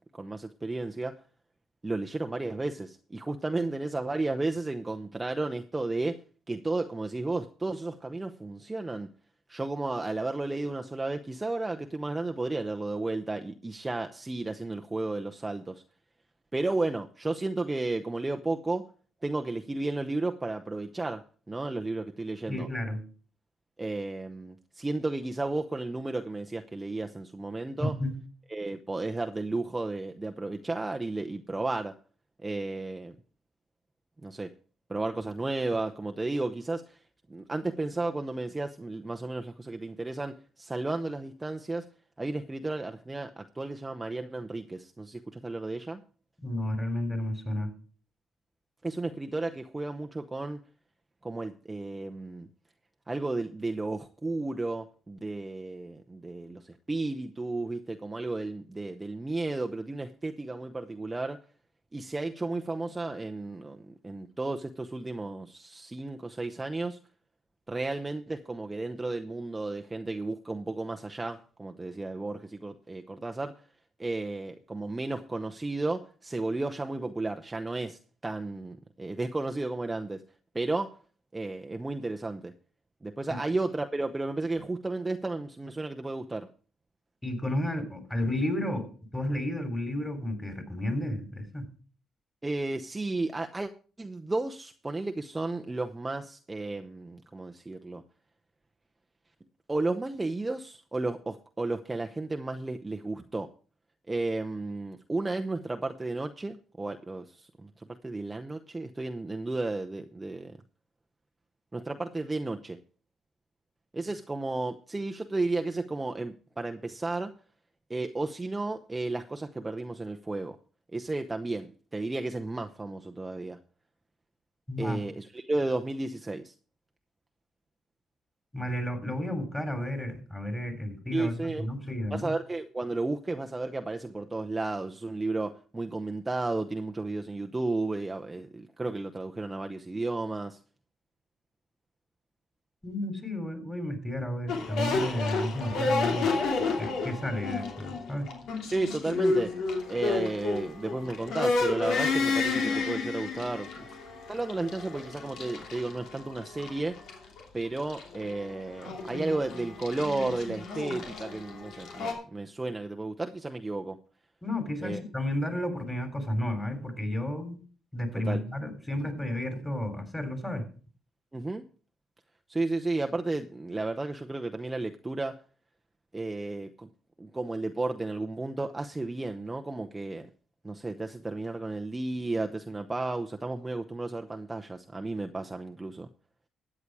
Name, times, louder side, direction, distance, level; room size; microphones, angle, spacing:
voice 1, 0.1-1.2 1.8-6.2 6.5-9.1 9.5-15.8 16.5-18.9 19.2-22.7 23.8-27.9 28.5-32.0 32.4-33.2 34.2-34.5 34.9-37.0 37.3-41.9 42.2-46.0 48.8-50.6 51.2-52.5 53.1-61.4 61.9-67.0 67.7-73.6 74.0-80.2 80.5-81.0 81.3-82.5 83.0-86.5 92.4-93.7 94.0-98.0 99.7-103.5 104.1-110.6 111.7-112.8 113.9-117.3 117.9-120.6 120.9-123.6 124.8-126.5 131.1-131.7 132.1-140.6 148.7-149.6 149.9-153.9 154.3-157.0 157.5-164.0 164.8-165.0 168.3-168.4 171.3-171.6 172.5-175.4 176.1-176.9 177.2-180.3 180.6-186.1, right 2 dB, 20° right, 0.8 m, -33 dB
voice 2, 22.5-23.0 27.8-28.1 46.4-47.7 87.2-88.9 89.1-91.7 124.7-125.0 128.5-132.4 142.8-146.3 146.8-148.3 164.4-167.6 167.9-170.7, left 1 dB, 15° left, 3.6 m, -32 dB
sound 1, 144.5-162.1, left 3 dB, 80° left, 2.8 m, -31 dB
13.5 x 8.6 x 4.8 m
cardioid pair, 90°, 0 cm